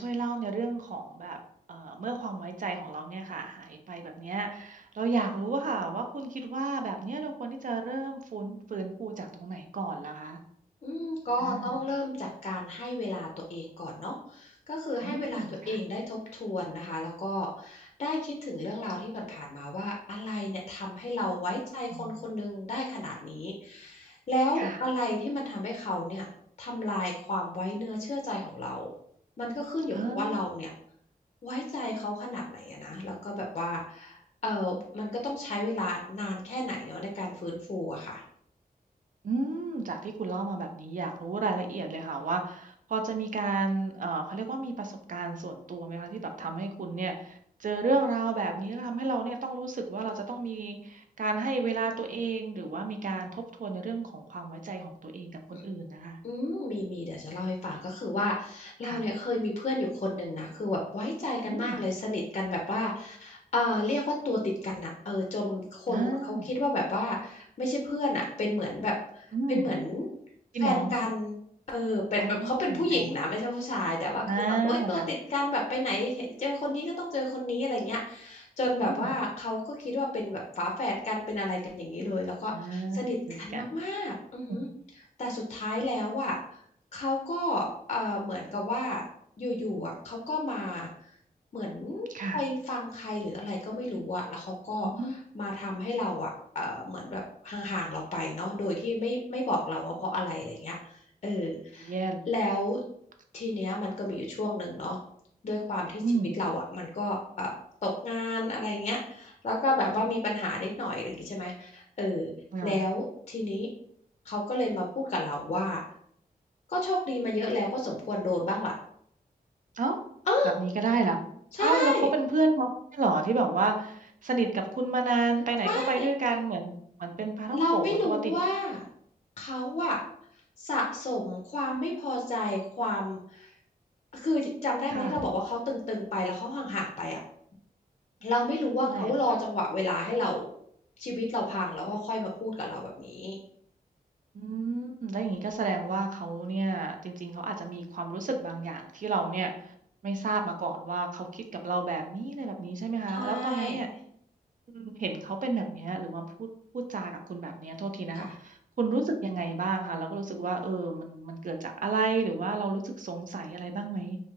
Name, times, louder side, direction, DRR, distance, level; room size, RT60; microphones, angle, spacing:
voice 1, 0.0-1.4 1.7-10.4 11.4-11.7 15.0-15.8 21.9-22.1 24.6-24.8 29.9-30.4 39.2-56.2 58.8-59.0 61.5-61.8 65.9-66.5 69.3-69.7 70.5-71.0 72.2-73.1 74.3-75.1 78.8-79.1 82.5-83.0 83.3-83.8 84.5-84.6 92.1-92.4 94.8-95.2 101.8-102.2 106.0-106.4 112.5-112.9 119.7-120.0 120.6-121.2 121.6-128.3 134.9-135.2 138.9-139.1 144.3-149.7 150.0-153.9 154.7-156.5 156.7-164.2, right 3 dB, 55° right, 5 dB, 0.4 m, -31 dB
voice 2, 10.8-26.3 26.6-28.9 29.4-30.7 31.4-38.2 55.5-55.6 56.2-70.1 70.6-71.3 71.7-74.2 74.6-84.7 85.2-86.4 86.9-89.0 89.4-91.1 91.5-92.1 92.3-96.3 96.5-100.7 101.2-101.9 102.3-102.8 103.3-105.0 105.4-106.0 106.3-107.5 107.8-112.3 112.6-113.7 114.3-115.8 116.7-118.8 120.3-120.5 121.5-122.1 125.3-126.1 127.5-128.8 129.4-130.0 130.6-133.5 134.1-137.2 138.2-140.5 141.0-143.4 153.1-153.8 158.1-158.3, left 1 dB, 45° left, 1 dB, 0.4 m, -31 dB
2.6 x 2.3 x 3.0 m, 0.67 s
wide cardioid pair, 120°, 16 cm